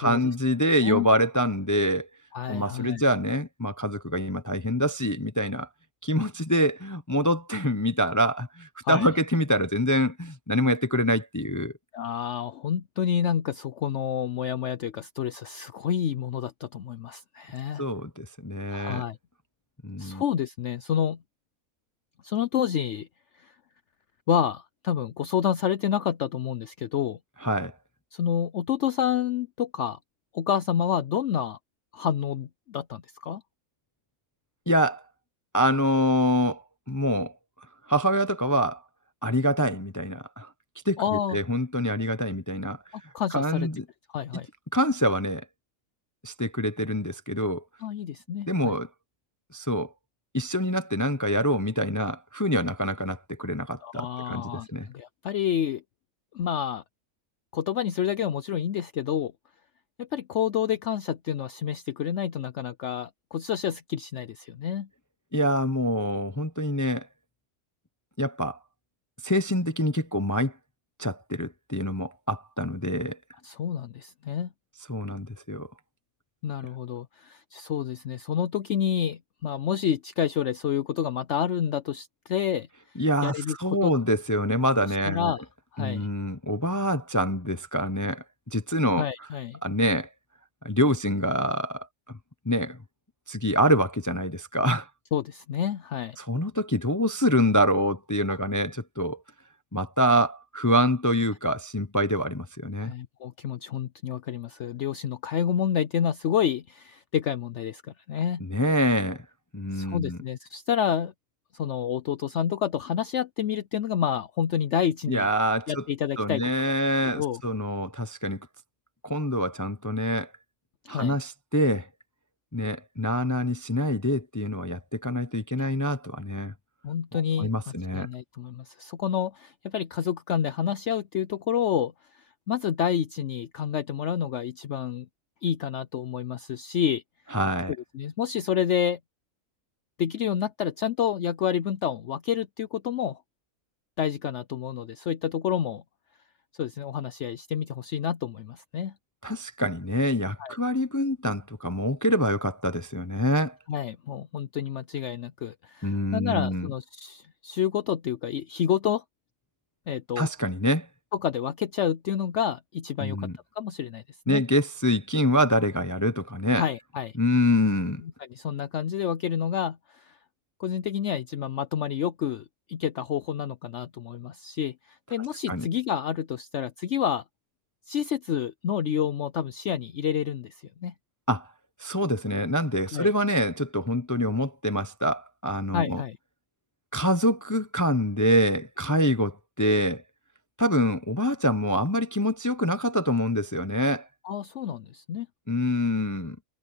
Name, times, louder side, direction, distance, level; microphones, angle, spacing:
voice 1, 0.0-2.1 2.5-5.7 6.0-11.7 17.8-19.0 19.8-20.2 27.4-27.7 34.7-35.0 35.5-37.3 37.9-38.8 39.2-40.5 40.8-41.0 41.3-43.8 44.7-45.4 46.2-47.6 48.5-48.9 49.5-49.9 50.3-54.9 65.3-67.1 68.2-68.6 69.2-70.5 71.0-73.2 74.9-75.7 83.0-85.3 85.8-89.0 89.6-90.1 90.6-91.9 92.4-92.8 93.3-94.9 96.2-99.2 99.7-102.9 108.5-109.2 109.5-110.2 115.1-115.8 116.2-118.5 119.0-120.3 120.9-121.9 122.5-126.5 127.1-128.1 137.3-137.7 149.2-153.6 155.8-156.7 160.2-160.9 163.0-163.3 164.3-166.6 167.2-168.0 175.5-175.7 181.3-181.5 181.8-186.0 186.9-190.0 190.6-194.1 195.5-196.4, equal, 15° left, 0.7 m, -25 dB
voice 2, 2.3-3.0 8.8-9.1 11.9-17.8 18.7-19.2 20.0-21.2 22.2-23.1 23.4-23.5 24.3-27.2 28.1-30.0 30.3-31.6 31.9-33.4 41.0-41.4 43.1-43.7 44.1-44.5 47.8-48.7 53.8-55.8 56.3-56.8 57.5-59.3 60.0-64.9 73.4-74.5 76.4-82.7 83.2-83.9 84.9-85.4 85.7-86.1 89.0-89.6 95.1-96.2 98.3-98.4 102.8-107.8 108.1-108.4 109.7-111.1 111.5-115.3 115.7-116.7 117.1-117.4 120.8-121.2 125.6-125.7 126.8-127.5 127.9-135.1 135.4-137.0 137.3-137.4 137.9-139.0 140.0-143.2 144.0-145.8 146.6-148.9 150.4-150.6 153.7-159.0 159.9-160.3 161.2-163.3 163.6-164.4 166.6-167.2 168.0-170.2 170.6-177.2 177.9-180.9 182.9-183.1 185.7-186.2 194.2-195.3, left 9 dB, 60° left, 0.9 m, -29 dB
omnidirectional pair, 1.5 m